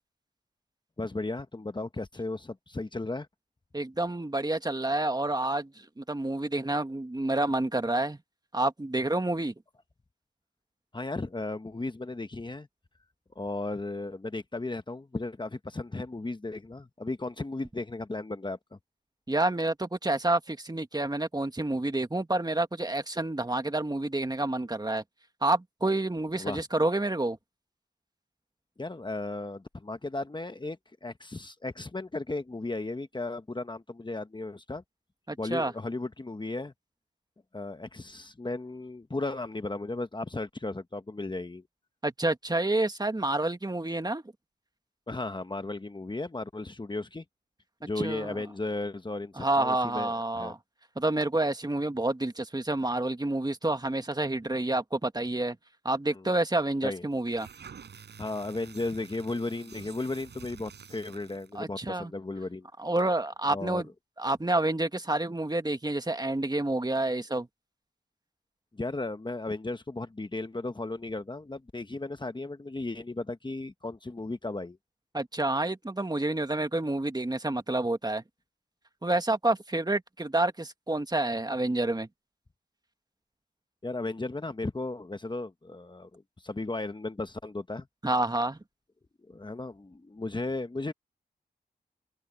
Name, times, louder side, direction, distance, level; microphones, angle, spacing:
voice 1, 1.0-3.3 10.9-12.7 13.3-18.8 26.4-26.6 28.8-34.8 35.4-36.7 37.5-41.6 45.1-47.2 47.8-50.6 56.1-56.3 56.8-57.0 58.2-62.7 63.5-63.8 68.7-74.8 83.8-87.9 89.3-90.9, left 2 dB, 25° left, 1.3 m, -35 dB
voice 2, 3.7-5.7 6.0-8.2 8.5-9.5 19.3-25.0 25.4-27.4 35.3-35.7 42.0-44.2 48.0-48.4 49.4-50.6 51.0-55.6 55.8-57.5 61.5-62.1 62.8-63.9 64.2-67.5 75.1-78.2 79.0-82.1 88.0-88.6, right 2 dB, 25° right, 2.2 m, -28 dB
sound 1, 57.2-61.6, right 7 dB, 80° right, 7.1 m, -49 dB
cardioid pair, 45°, 17 cm